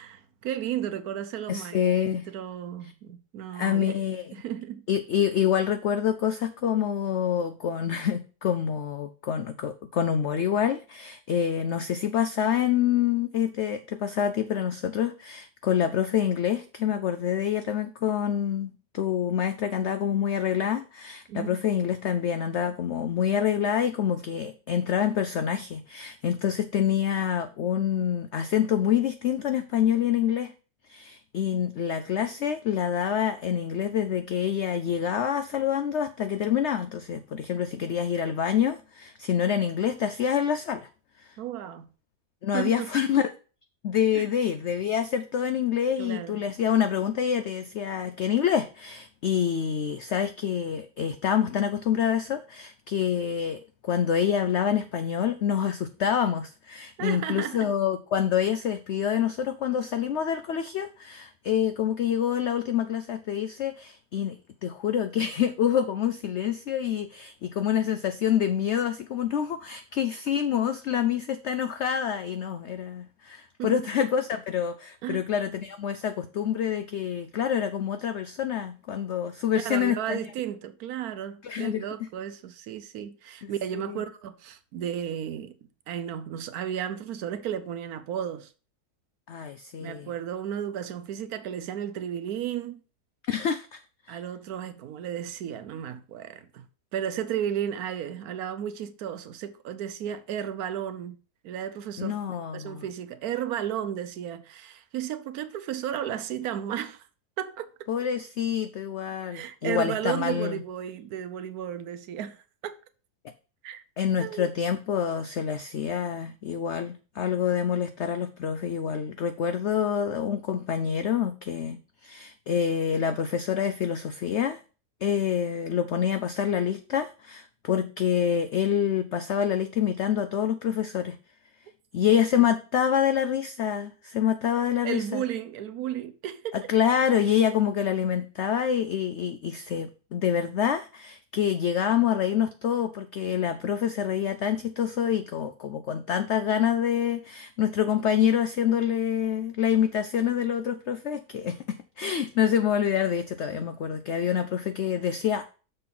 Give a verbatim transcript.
Qué lindo recordarse a los Sí, maestros. a No, y- mí i- i- igual recuerdo cosas como con, como con, co- con humor igual. Eh, no sé si pasaba en, eh, te, te pasaba a ti, pero nosotros con la profe de inglés, que me acordé de ella también con tu maestra que andaba como muy arreglada, la profe de inglés también andaba como muy arreglada y como que entraba en personaje. Entonces tenía un acento muy distinto en español y en inglés. Y la clase la daba en inglés desde que ella llegaba saludando hasta que terminaba. Entonces, por ejemplo, si querías ir al baño, si no era en inglés, te hacías en la sala. oh, wow. No había forma de, de ir, debía hacer todo en inglés y tú Claro. le hacías una pregunta y ella te decía que en inglés. Y sabes que eh, estábamos tan acostumbrados a eso que cuando ella hablaba en español nos asustábamos. Incluso cuando ella se despidió de nosotros cuando salimos del colegio, eh, como que llegó en la última clase a despedirse y te juro que hubo como un silencio y, y como una sensación de miedo, así como, no, ¿qué hicimos? La misa está enojada y no, era por otra cosa, pero, pero claro, teníamos esa costumbre de que, claro, era como otra persona cuando su Claro, versión en hablaba español. distinto, claro, qué Claro. loco eso, sí, sí. Mira, yo me Sí. acuerdo de, ay no, nos, habían profesores que le ponían apodos. Ay, Me sí. acuerdo una educación física que le decían el tribilín, al otro, ay, ¿cómo le decía? No me acuerdo. Pero ese tribilín, ay, hablaba muy chistoso, se, decía herbalón, era el profesor de educación No, física, herbalón decía. Yo decía, ¿por qué el profesor habla así tan mal? pobrecito, igual. Igual está Herbalón de mal. voleibol, de voleibol decía. En nuestro tiempo se le hacía igual algo de molestar a los profes. Igual recuerdo de un compañero que eh, la profesora de filosofía eh, lo ponía a pasar la lista porque él pasaba la lista imitando a todos los profesores. Y ella se mataba de la risa, se mataba de la El risa. bullying, el bullying. Ah, claro, y ella como que la alimentaba y, y- y- y se, de verdad que llegábamos a reírnos todos porque la profe se reía tan chistoso y como, como con tantas ganas de nuestro compañero haciéndole las imitaciones de los otros profes que no se me va a olvidar. De hecho, todavía me acuerdo que había una profe que decía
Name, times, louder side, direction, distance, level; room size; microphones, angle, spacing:
voice 1, 0.0-4.0 4.3-4.8 21.3-21.6 41.4-41.9 42.5-42.9 44.1-44.3 46.0-46.4 57.0-57.7 73.6-73.7 75.0-75.2 79.5-85.6 85.9-88.5 89.8-92.8 94.1-96.7 96.9-101.2 101.4-102.2 102.5-107.1 107.4-107.7 109.3-112.8 113.6-113.8 114.2-114.5 134.8-136.7, right 10 dB, 70° right, 1.1 m, -33 dB
voice 2, 1.5-2.3 3.5-4.2 4.9-30.5 30.9-40.9 42.4-43.3 43.8-80.2 81.4-81.8 83.4-84.0 89.3-90.1 93.3-93.8 94.1-94.2 102.0-102.8 107.9-110.6 114.0-121.8 122.0-124.6 125.0-131.2 131.9-135.2 136.5-155.5, left 9 dB, 80° left, 0.6 m, -26 dB
6.6 x 3.9 x 5.8 m
omnidirectional pair, 1.7 m